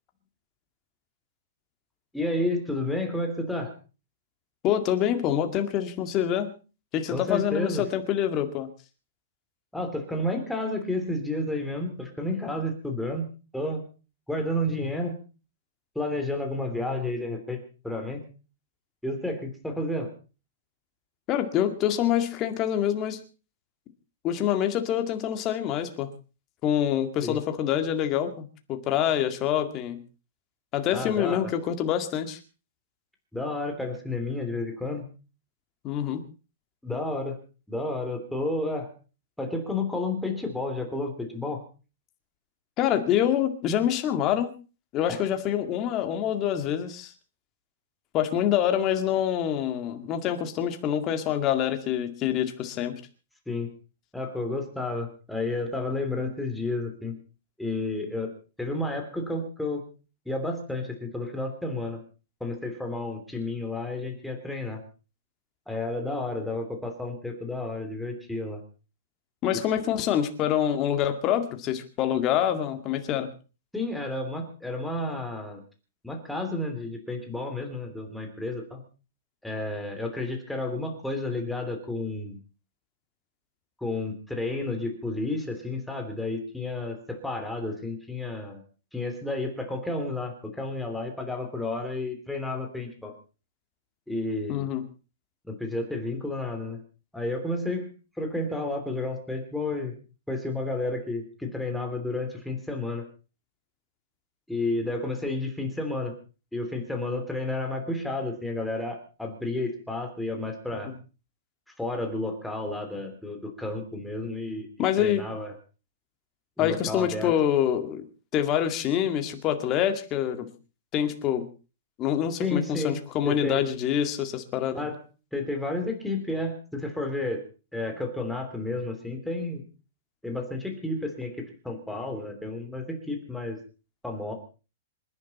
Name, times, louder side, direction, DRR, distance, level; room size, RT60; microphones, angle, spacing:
voice 1, 2.1-3.7 7.1-7.8 9.7-13.3 13.5-13.8 14.3-15.2 15.9-18.2 19.0-20.1 27.2-27.4 30.9-31.5 33.3-35.1 36.8-37.4 37.7-38.9 39.4-41.6 45.1-45.2 53.5-53.7 54.1-57.2 57.6-59.8 60.2-62.0 62.4-64.8 65.7-68.6 73.7-75.6 76.0-78.8 79.4-82.4 83.8-88.6 88.9-93.1 94.1-94.7 95.4-96.8 97.1-97.9 98.2-99.9 100.3-103.0 104.5-106.1 106.5-110.9 111.8-115.5 116.6-117.3 122.4-123.6 124.7-125.0 125.3-127.4 127.7-129.6 130.2-133.6 134.0-134.3, left 2 dB, ahead, 2 dB, 3.0 m, -31 dB
voice 2, 4.6-6.5 6.9-8.7 21.3-23.2 24.2-26.1 26.6-30.0 30.7-32.4 35.8-36.2 42.8-44.5 44.9-47.1 48.1-52.9 69.4-73.3 94.5-94.8 110.9-111.0 114.8-115.2 116.6-118.0 118.3-120.5 120.9-121.4 122.0-124.8, left 10 dB, 30° left, 7 dB, 2.1 m, -26 dB
27.0 x 11.0 x 4.2 m, 0.34 s
hypercardioid pair, 155°, 0 cm